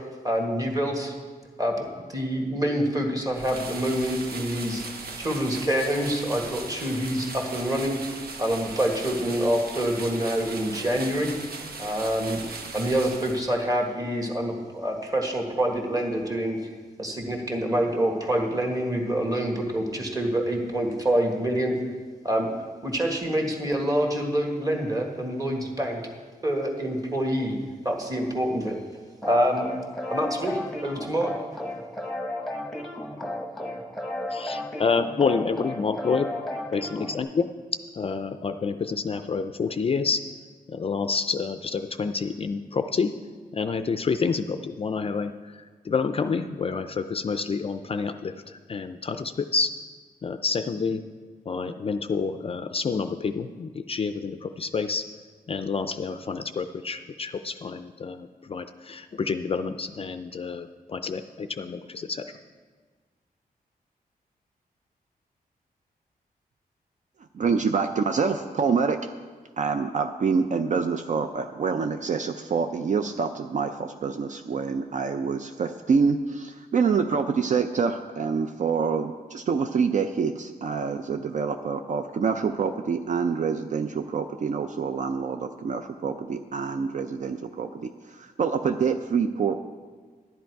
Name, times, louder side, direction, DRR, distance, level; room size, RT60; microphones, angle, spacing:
voice 1, 0.2-1.1 1.6-4.8 5.2-8.0 8.4-11.3 11.8-12.4 12.7-16.6 17.0-21.8 22.2-22.5 22.8-26.0 26.4-27.6 27.8-28.8 29.3-29.7 30.1-31.3, equal, 25° right, 1 dB, 1.6 m, -26 dB
sound 1, 3.3-13.7, right 3 dB, 75° right, 1.1 m, -38 dB
sound 2, 29.2-37.2, left 1 dB, ahead, 1.0 m, -34 dB
voice 2, 34.3-36.3 36.7-37.4 37.9-40.2 40.7-43.1 43.5-49.8 50.2-51.0 51.5-55.1 55.5-62.3, left 5 dB, 35° left, 9 dB, 0.4 m, -28 dB
voice 3, 67.3-69.0 69.6-89.6, right 5 dB, 50° right, 7 dB, 0.4 m, -26 dB
11.0 x 10.0 x 4.6 m, 1.5 s
wide cardioid pair, 145°, 16 cm